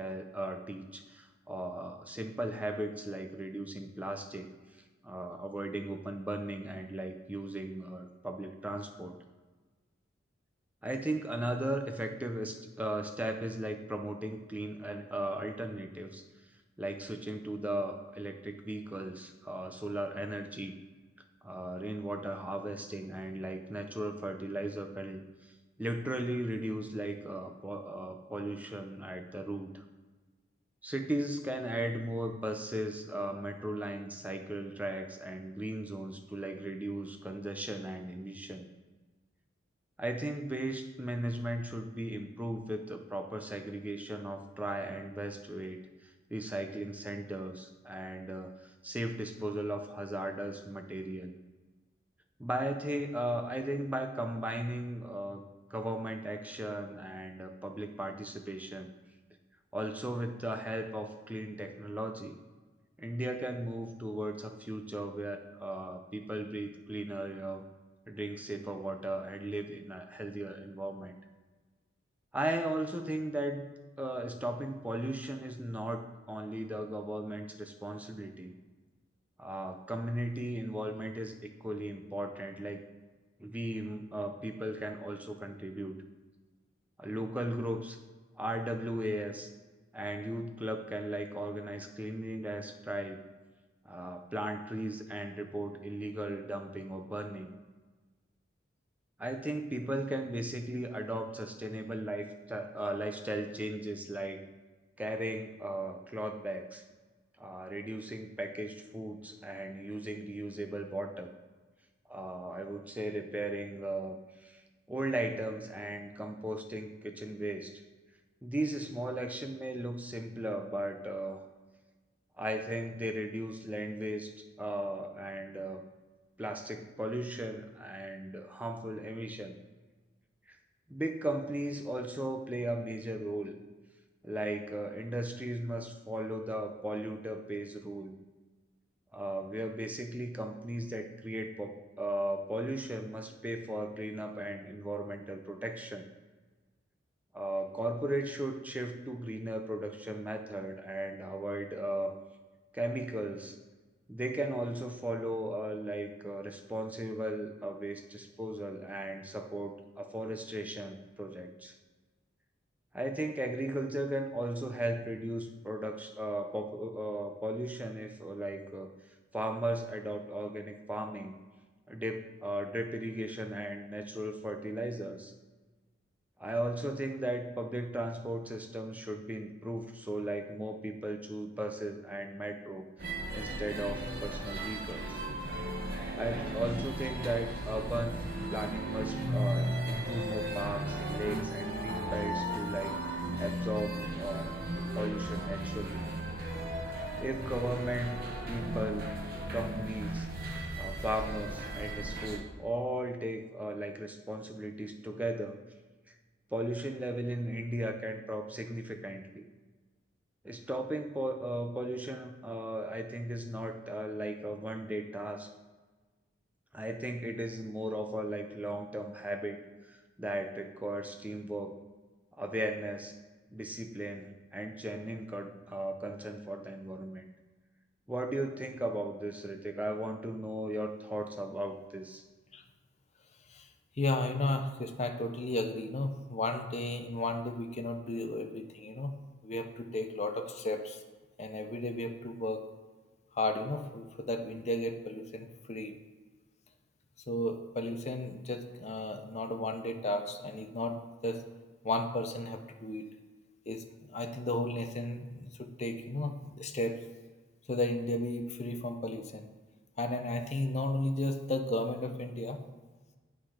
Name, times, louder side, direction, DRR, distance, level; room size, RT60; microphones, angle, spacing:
voice 1, 0.0-4.5 5.0-9.2 10.8-16.2 16.8-20.8 21.4-25.5 25.8-29.8 30.8-38.7 40.0-51.3 52.4-55.4 55.7-58.9 59.7-62.4 63.0-67.7 68.1-71.1 72.3-73.7 74.0-78.5 79.4-81.4 81.6-82.8 83.4-86.0 87.0-88.0 88.4-89.5 89.9-93.2 93.8-97.5 99.2-104.4 105.0-106.8 107.4-111.3 112.1-114.6 114.9-117.8 118.4-121.4 122.4-125.8 126.4-129.6 130.5-130.6 130.9-133.5 134.2-138.2 139.1-146.1 147.3-152.2 152.7-153.5 154.1-161.8 162.9-168.9 169.3-171.4 171.9-175.3 176.4-185.2 186.2-188.2 188.5-193.0 193.4-194.5 195.0-196.0 197.2-199.1 199.5-200.3 200.8-205.6 206.1-206.2 206.5-209.4 210.4-215.5 216.7-219.6 219.8-221.8 222.3-223.1 223.5-227.3 228.1-232.2, right 1 dB, 10° right, 4 dB, 0.5 m, -37 dB
sound 1, 183.0-202.4, right 1 dB, 50° right, 1.0 m, -36 dB
voice 2, 234.0-239.1 239.4-241.0 241.4-242.6 243.3-245.9 247.3-251.0 251.2-251.4 251.8-253.0 253.7-253.8 254.1-256.9 257.7-259.5 260.0-262.6, left 1 dB, 35° left, 7 dB, 0.6 m, -34 dB
8.7 x 3.9 x 4.9 m, 1.3 s
head